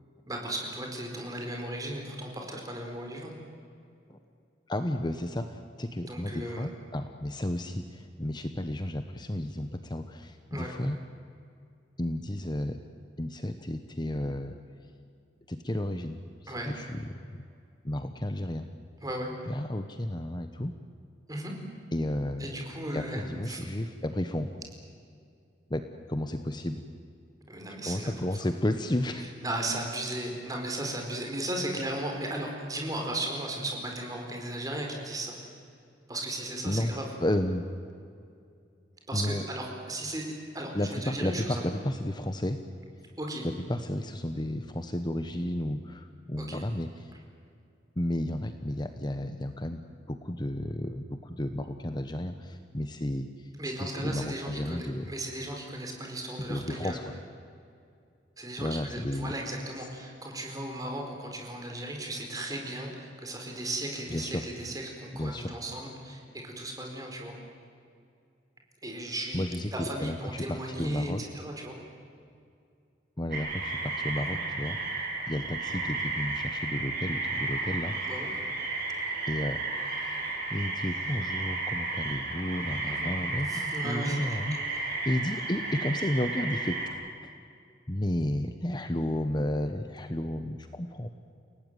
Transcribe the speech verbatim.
Bah, parce que toi, tu es on a les mêmes origines et pourtant on partage pas la même religion. Ah oui, bah, c'est ça. Tu sais que moi, Donc des heu, fois alors mais ça aussi, mais je sais pas, les gens, j'ai l'impression, ils ont pas de cerveau. Des ouais. fois, ils me disent, heu, ils me disent: «Ouais, tu es tu es, heu, tu es de quelle origine?» Je dis: «Bah, Ouais. je suis marocain, algérien». Ouais, ouais. Il dit: «Ah OK, nin nin nin et tout» Mmh et heu et du coup, et heu, après je dis: «Ouais, je suis juif». Et après ils font: «Bah, comment c'est possible?» heu, non, Je dis: mais «Comment c'est ça, comment n'importe c'est quoi. possible?» Non, c'est abusé. Non, mais ça, c'est abusé. Mais ça, c'est clairement mais alors, dis-moi, rassure-moi, ce ne sont pas des Marocains et des Algériens qui te disent ça? Parce que si c'est ça, c'est Non, grave. hem, Parce que non, alors, si c'est alors, la je vais te plupart dire la une chose. plupart la plupart, c'est des Français. OK, La plupart, c'est vrai que ce sont des Français d'origine ou ou OK. voilà, mais mais il y en a mais il y a il y a il y a quand même beaucoup de beaucoup de Marocains, d'Algériens, mais c'est Mais je dans pense ce que c'est des cas-là, c'est des Marocains, gens qui Algériens connaissent de mais c'est des gens qui connaissent pas l'histoire de de leur de pays à France, eux. quoi. C'est des gens qui Voilà, c'est connaissent des voilà, exactement. Quand tu vas au Maroc ou quand tu vas en Algérie, tu sais très bien que ça fait des siècles et des bien siècles sûr, et des siècles qu'on bien cohabite sûr. ensemble et que tout se passe bien, tu vois? Et Moi, je j'ai sais ta que la famille dernière peut fois en que je suis parti au témoigner et Maroc, cetera, tu vois? moi, la dernière fois que je suis parti au Maroc, tu vois, il y a le taxi qui était venu me chercher de l'hôtel, le truc de l'hôtel là Bah, ouais. et heu et il dit: «Bonjour, comment allez-vous? Nin nin nin, ouais, Ouais, tranquille, ouais. nin nin» et il dit et et comme ça, il me regarde, il fait: «Mais les hloum, les hloum, je comprends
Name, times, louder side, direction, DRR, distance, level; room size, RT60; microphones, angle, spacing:
voice 1, 0.3-3.3 6.0-6.7 10.5-10.7 16.5-16.7 19.0-19.3 21.3-21.5 22.4-23.7 27.5-28.1 29.4-35.5 36.1-37.1 39.1-41.6 43.2-43.4 46.4-46.6 53.6-57.0 58.4-67.3 68.8-69.4 69.7-71.8 74.1-74.4 78.0-78.3 82.8-83.1 83.5-84.2, right 1 dB, 20° right, 1 dB, 4.7 m, -36 dB
voice 2, 4.7-11.0 12.0-12.8 13.2-14.6 15.5-17.4 17.8-18.7 19.5-20.7 21.9-22.6 22.9-24.5 25.7-25.8 26.1-26.8 27.8-29.3 36.6-37.7 39.1-39.4 40.7-42.6 43.4-47.1 48.0-55.1 56.4-57.0 58.6-59.3 64.1-64.4 65.1-65.5 69.3-71.2 73.2-74.8 75.3-78.0 79.2-79.6 79.9-80.2 80.5-83.5 83.8-86.8 87.2-87.3 87.9-91.1, left 1 dB, 25° left, 7 dB, 1.0 m, -32 dB
sound 1, 73.3-86.9, right 3 dB, 55° right, 6.9 m, -33 dB
30.0 x 17.5 x 9.2 m, 2.4 s
head